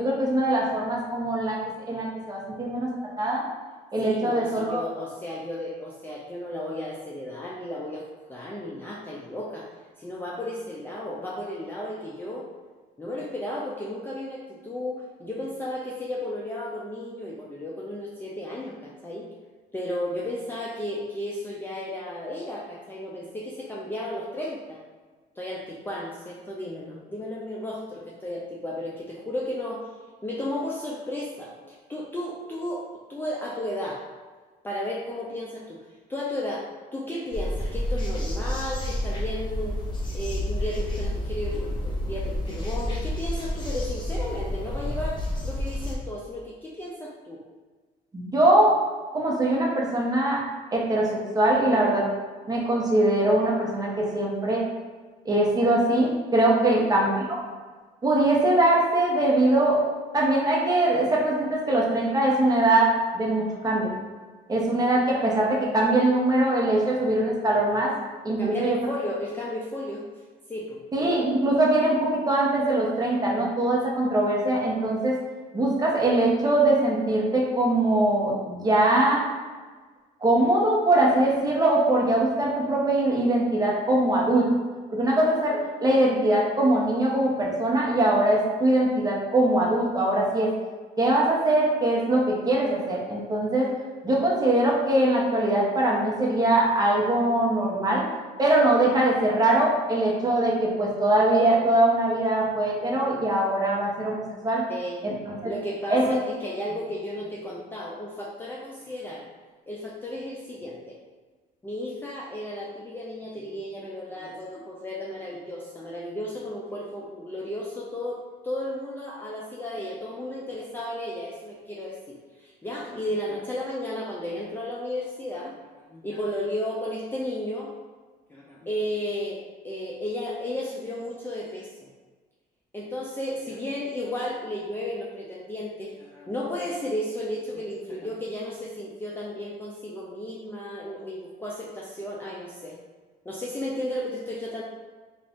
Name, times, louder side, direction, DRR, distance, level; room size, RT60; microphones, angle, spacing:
voice 1, 0.0-1.6 1.9-3.4 3.9-4.8 48.1-48.7 49.1-50.4 50.7-52.1 52.5-54.6 55.2-57.4 58.0-59.8 60.1-63.9 64.5-67.9 68.2-68.8 70.9-75.2 75.5-79.2 80.2-84.5 84.9-90.5 91.0-93.7 94.0-98.1 98.4-104.6 105.0-105.1 105.4-105.5 105.9-106.2, right 1 dB, 20° right, -3 dB, 1.0 m, -22 dB
voice 2, 4.0-8.0 8.3-9.7 10.0-12.5 13.0-19.3 19.7-24.8 25.4-29.9 30.2-34.0 34.6-39.8 40.1-47.4 56.5-56.9 68.3-70.0 70.5-70.8 104.7-105.0 105.4-109.2 109.7-111.0 111.6-127.7 128.3-131.9 132.7-142.8 143.2-144.6, left 1 dB, 10° left, -4 dB, 0.5 m, -34 dB
sound 1, 37.3-45.9, left 1 dB, 25° left, 0.9 m, -30 dB
3.6 x 2.5 x 3.5 m, 1.4 s
cardioid pair, 110°, 17 cm